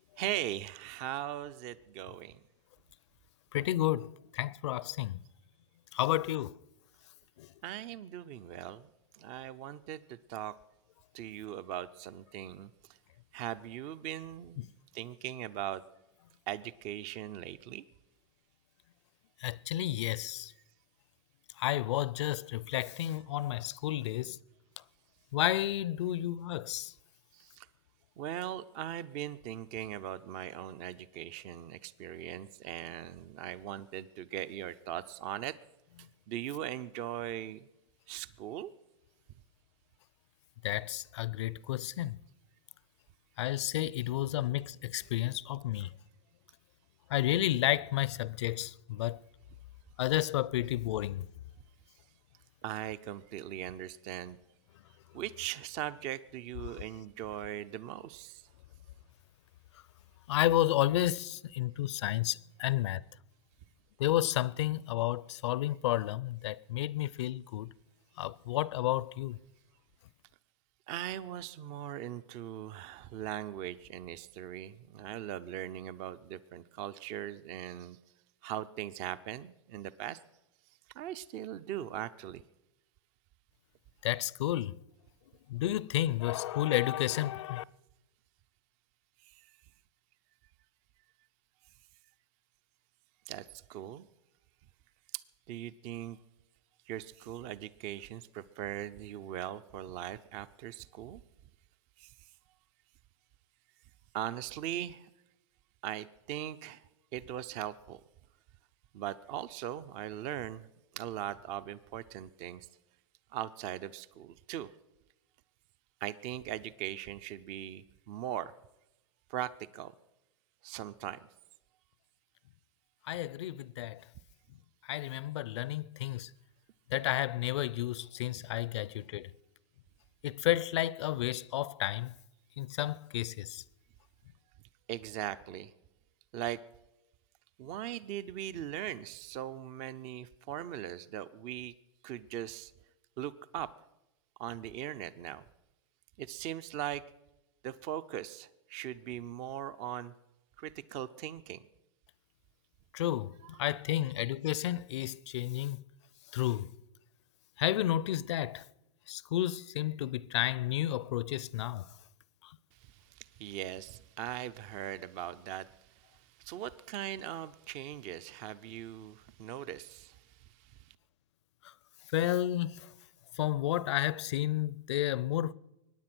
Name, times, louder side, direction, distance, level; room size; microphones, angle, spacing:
voice 1, 0.2-2.4 7.6-10.5 11.1-13.0 13.3-15.8 16.5-17.8 27.3-27.7 28.2-35.6 36.0-37.7 38.1-38.7 52.6-54.4 55.1-58.5 70.9-78.0 78.4-80.2 80.9-82.4 89.2-89.5 93.3-94.1 95.1-95.2 95.5-96.2 96.9-101.2 102.0-102.3 104.1-105.1 105.8-106.8 107.1-108.0 108.9-110.7 110.9-112.7 113.3-114.7 116.0-118.5 119.3-119.9 120.6-121.2 134.9-135.7 136.3-136.6 137.6-141.7 142.0-142.7 143.2-143.9 144.4-145.4 146.2-147.0 147.6-150.1 150.6-151.6 162.7-171.0, right 12 dB, 45° right, 0.6 m, -40 dB
voice 2, 3.5-5.2 5.9-6.5 7.4-7.5 19.4-20.5 21.6-24.4 25.3-26.9 40.6-42.2 43.4-45.9 47.1-49.2 50.0-51.3 60.3-63.0 64.0-67.7 68.2-69.4 84.0-84.8 85.5-87.6 123.1-124.0 124.9-126.3 126.9-129.3 130.2-132.1 132.6-133.6 152.9-153.3 153.6-155.8 156.3-156.7 157.6-158.6 159.1-161.9 162.4-162.5 172.1-172.9 173.3-175.5, left 14 dB, 70° left, 0.5 m, -31 dB
23.0 x 9.9 x 6.1 m
hypercardioid pair, 110°, 15 cm